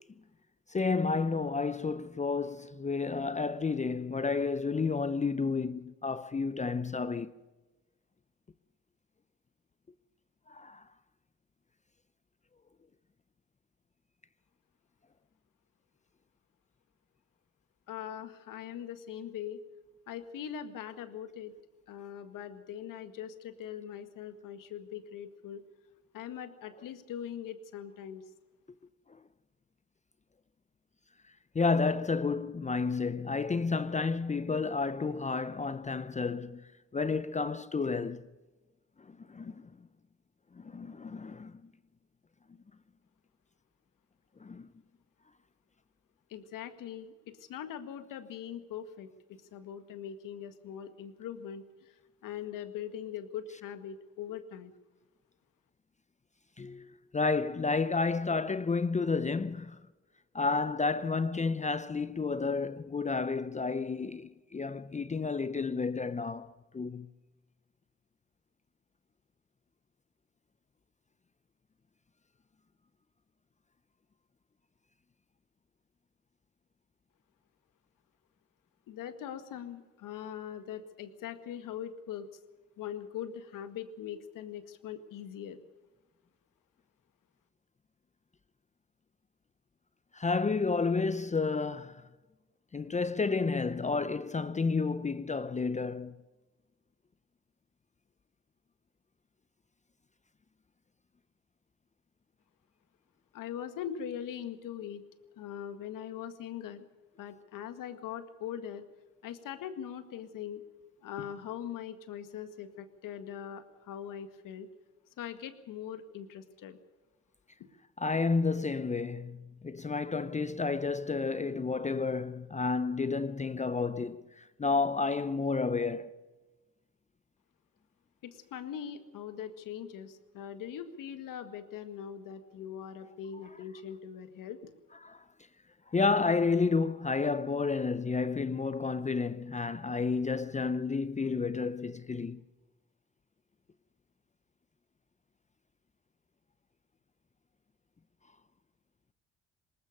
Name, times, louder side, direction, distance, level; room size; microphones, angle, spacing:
voice 1, 0.7-7.3 10.5-10.8 31.5-38.3 39.0-39.7 40.5-41.7 44.4-44.7 56.6-59.8 60.3-67.1 90.1-92.1 92.7-96.2 118.0-126.1 135.0-135.2 135.9-142.4, left 4 dB, 20° left, 0.7 m, -31 dB
voice 2, 17.9-19.6 20.1-21.5 21.9-25.6 26.1-28.3 46.3-49.1 49.5-54.7 78.9-82.4 82.8-85.6 103.3-105.0 105.4-106.9 107.2-108.8 109.2-110.6 111.0-114.7 115.2-116.8 128.2-134.7, left 9 dB, 65° left, 1.9 m, -41 dB
20.0 x 19.5 x 6.7 m
supercardioid pair, 65°, 35 cm